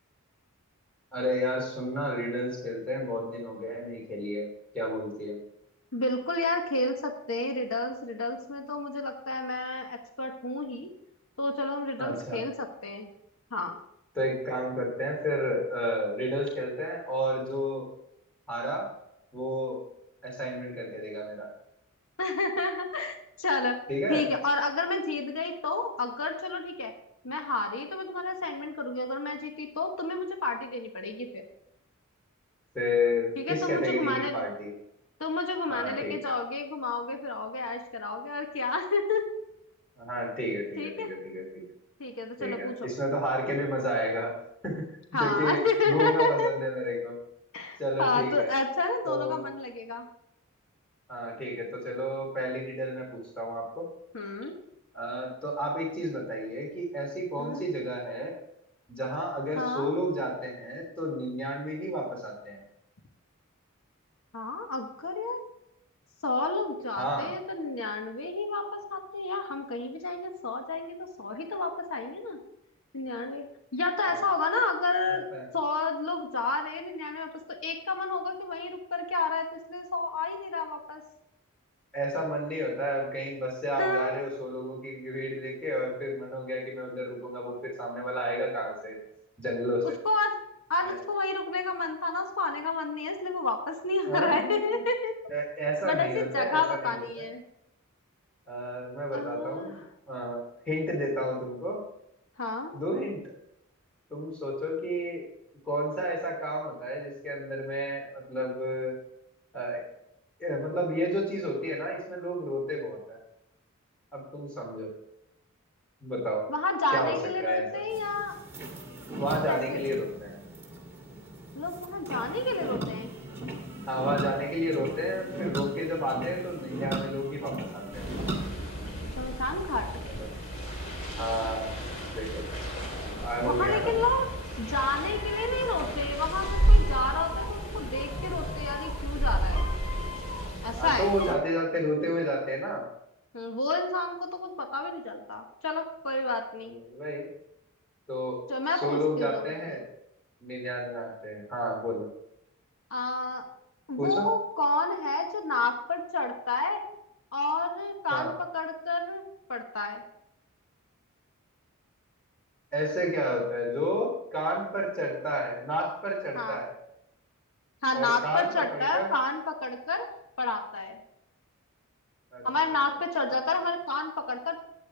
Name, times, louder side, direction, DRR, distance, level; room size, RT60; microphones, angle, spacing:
voice 1, 1.1-4.5 4.7-5.4 12.0-12.4 14.1-17.9 18.5-18.9 19.3-19.8 20.2-21.5 23.9-24.3 32.7-34.7 35.7-36.3 40.0-41.6 42.4-44.3 44.6-47.2 47.8-48.5 49.0-49.4 51.1-53.9 54.9-58.3 58.9-62.6 67.0-67.4 74.0-74.1 75.3-75.4 81.9-89.0 89.4-89.9 90.8-91.0 94.1-94.8 95.3-97.2 98.5-101.8 102.7-103.3 104.1-105.3 105.6-109.0 109.5-109.8 110.4-113.2 114.1-114.9 116.0-116.4 116.9-117.8 119.2-120.3 123.9-128.1 130.1-130.3 131.2-131.8 132.1-132.5 133.2-134.0 140.8-142.9 146.6-147.3 148.1-148.4 148.7-149.8 150.4-152.1 154.0-154.3 158.1-158.3 162.7-166.7 167.9-169.1 172.3-172.4, equal, 5° left, -2 dB, 3.2 m, -31 dB
voice 2, 5.9-10.9 11.4-13.1 13.5-13.8 22.2-23.8 24.1-26.9 27.2-31.4 33.4-34.4 35.2-39.3 40.8-41.1 42.0-42.9 45.1-46.5 47.5-50.1 54.1-54.5 57.4-57.7 59.6-59.9 64.3-65.4 66.2-72.4 72.9-73.4 73.7-75.3 75.5-81.0 83.8-84.1 90.0-90.3 90.7-95.2 95.8-97.4 99.1-99.7 102.4-102.7 116.5-118.4 119.5-119.8 121.5-123.1 129.2-129.9 133.4-134.3 134.6-139.6 140.6-141.1 143.3-146.7 148.5-149.8 152.9-153.4 153.9-156.8 157.3-159.2 159.5-160.0 166.3-166.6 167.8-170.1 170.4-171.0 172.4-174.6, left 3 dB, 65° left, 4 dB, 1.3 m, -30 dB
sound 1, 117.9-128.5, right 1 dB, 10° right, 2.4 m, -37 dB
sound 2, 127.9-141.3, right 1 dB, 35° left, 2.9 m, -30 dB
11.5 x 9.2 x 3.5 m, 0.79 s
head